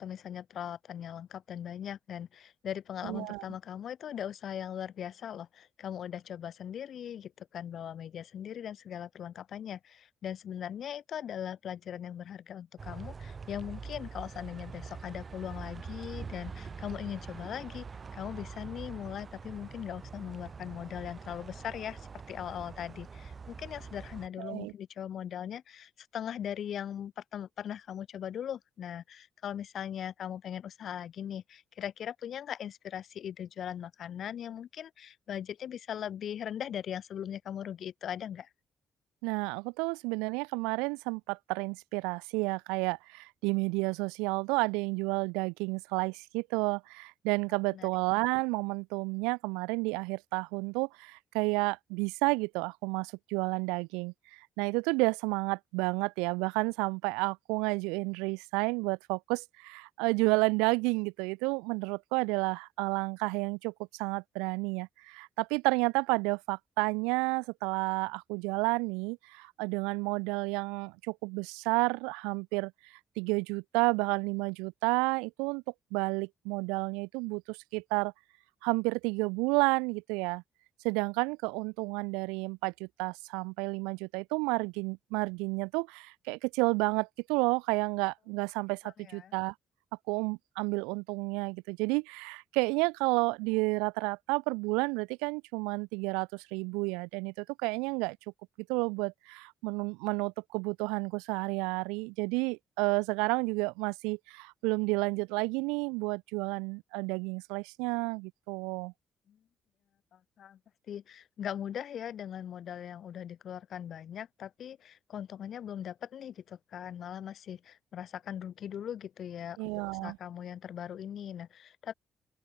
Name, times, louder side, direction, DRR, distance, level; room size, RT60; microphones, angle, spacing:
voice 1, 0.0-17.9 18.1-38.5 47.7-47.9 88.8-89.3 109.3-109.4 110.1-110.6 110.9-119.7 120.0-121.9, left 9 dB, 60° left, 4.1 m, -40 dB
voice 2, 3.0-3.4 24.4-24.7 39.2-72.7 73.2-75.6 75.9-78.1 78.6-80.4 80.8-89.5 90.1-98.2 98.7-108.9 119.6-120.2, right 29 dB, 80° right, 0.8 m, -31 dB
sound 1, 12.8-24.3, right 5 dB, 45° right, 1.9 m, -44 dB
open air
hypercardioid pair, 45°, 0 cm